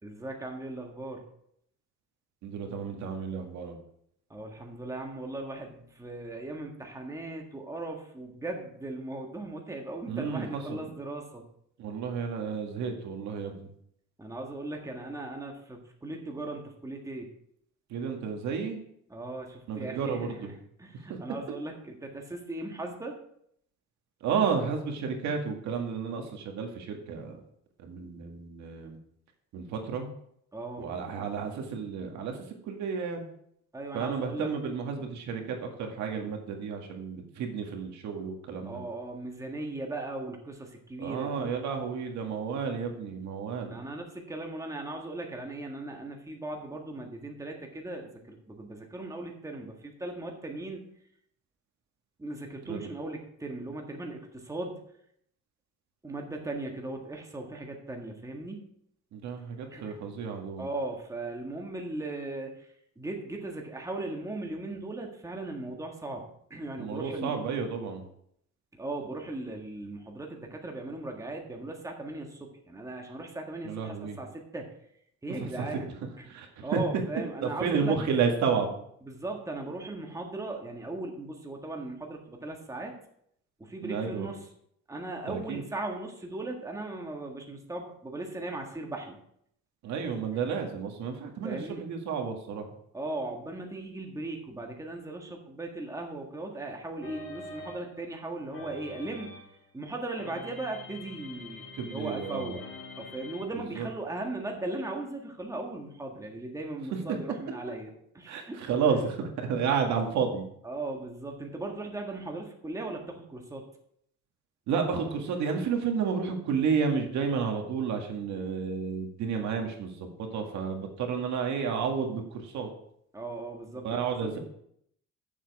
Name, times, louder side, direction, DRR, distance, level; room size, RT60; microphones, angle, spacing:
voice 1, 0.0-1.2 4.3-11.4 14.2-17.3 19.1-23.2 30.5-30.9 33.7-34.5 38.6-41.5 43.7-50.9 52.2-54.8 56.0-58.6 59.7-60.1 60.6-62.7 63.0-66.2 66.5-67.4 68.7-74.7 75.2-76.3 76.6-78.0 79.0-82.9 83.6-84.5 84.9-89.2 91.4-91.8 92.9-99.3 99.7-102.6 103.0-108.6 108.9-109.1 110.6-113.6 123.1-124.4, right 2 dB, 10° right, 1 dB, 1.7 m, -38 dB
voice 2, 2.4-3.8 10.1-10.4 10.7-10.8 11.8-13.7 17.9-18.8 19.7-20.5 24.2-27.4 27.8-29.0 29.5-30.1 30.8-32.3 32.7-33.3 33.9-38.8 41.0-43.8 52.7-52.8 59.1-60.6 66.8-68.0 73.7-74.2 76.3-76.8 77.4-78.7 83.8-84.3 85.3-85.6 89.8-92.6 101.8-102.6 103.8-103.9 108.3-110.4 114.7-122.7 123.8-124.4, right 6 dB, 75° right, 3 dB, 1.9 m, -31 dB
sound 1, 97.0-99.6 100.2-103.4, left 3 dB, 45° left, 3.4 m, -45 dB
9.3 x 7.2 x 4.8 m, 0.70 s
cardioid pair, 115°, 29 cm